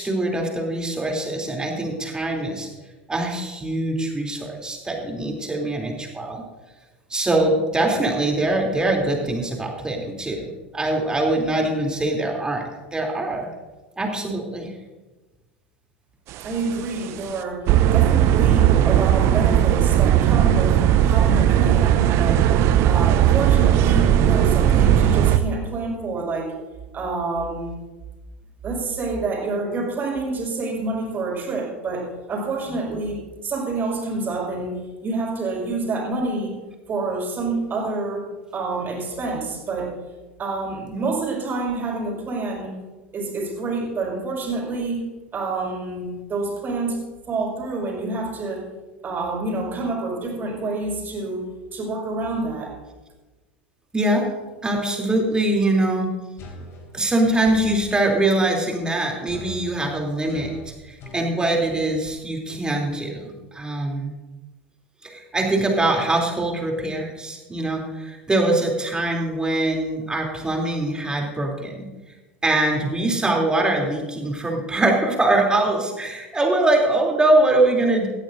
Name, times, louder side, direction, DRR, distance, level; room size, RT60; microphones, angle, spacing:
voice 1, 0.0-2.7 3.1-6.4 7.1-13.5 14.0-14.7 32.6-32.8 40.9-41.0 53.9-54.3 54.6-56.1 56.9-64.1 65.0-71.9 72.4-78.1, right 2 dB, 15° right, 0 dB, 3.1 m, -23 dB
voice 2, 16.4-22.4 22.8-26.5 26.9-27.8 28.6-36.6 36.9-39.9 40.4-42.7 43.1-45.0 45.3-47.0 47.3-48.7 49.0-52.7, right 3 dB, 30° right, -1 dB, 5.2 m, -28 dB
sound 1, 16.4-16.8 17.2-17.3 17.7-25.4, right 11 dB, 50° right, 0.7 m, -17 dB
sound 2, 56.4-58.0 59.3-62.1, left 1 dB, 45° left, 4.3 m, -41 dB
18.5 x 14.0 x 2.6 m, 1.2 s
figure-of-eight pair, 80°, 6 cm